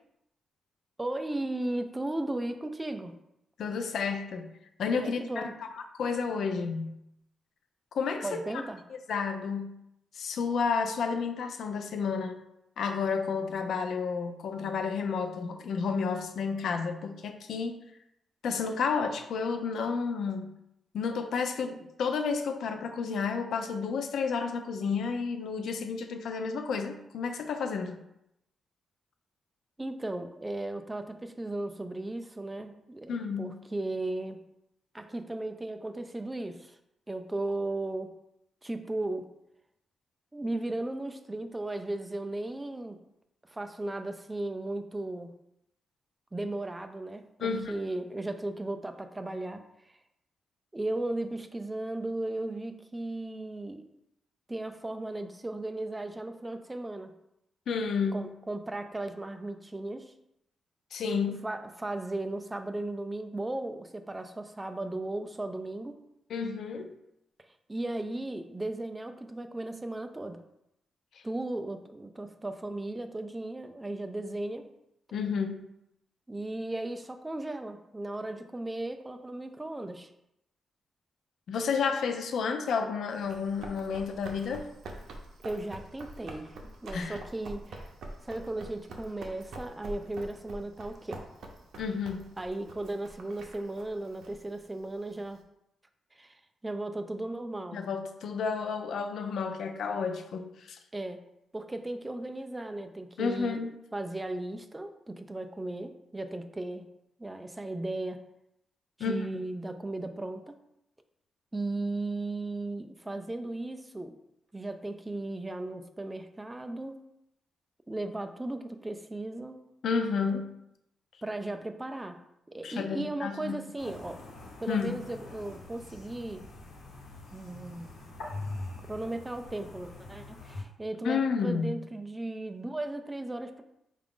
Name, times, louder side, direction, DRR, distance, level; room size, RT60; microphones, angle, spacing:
voice 1, 1.0-3.1 5.0-5.5 8.2-8.8 29.8-34.4 34.9-36.8 37.1-38.1 38.6-39.3 40.3-43.0 43.5-45.3 46.3-49.6 50.7-53.8 54.5-57.1 58.1-60.1 61.4-66.0 67.7-70.4 71.2-74.6 76.3-80.1 85.4-86.6 86.8-87.9 88.2-91.2 92.4-95.4 96.2-97.8 100.9-101.2 101.5-103.6 103.9-106.8 107.2-108.2 109.0-110.6 111.5-114.2 114.5-117.0 117.9-119.6 121.2-122.2 122.5-124.2 124.6-126.4 127.3-127.9 128.9-133.6, right 2 dB, 15° right, 7 dB, 0.3 m, -36 dB
voice 2, 3.6-4.5 4.8-6.9 7.9-8.7 9.1-9.7 10.1-12.4 12.8-17.7 18.4-20.5 20.9-28.0 33.1-33.5 47.4-47.7 57.7-58.3 60.9-61.4 66.3-66.9 71.1-71.2 75.1-75.6 81.5-84.7 86.9-87.2 91.8-92.2 97.7-100.8 103.2-103.7 109.0-109.2 119.8-120.5 122.6-123.6 124.7-125.0 131.0-131.7, left 5 dB, 70° left, 6 dB, 0.4 m, -31 dB
Run, 83.1-95.4, right 2 dB, 70° right, 0.6 m, -46 dB
sound 1, 123.8-130.6, left 2 dB, 90° left, 1.0 m, -43 dB
4.7 x 2.4 x 3.6 m, 0.82 s
cardioid pair, 130°, 0 cm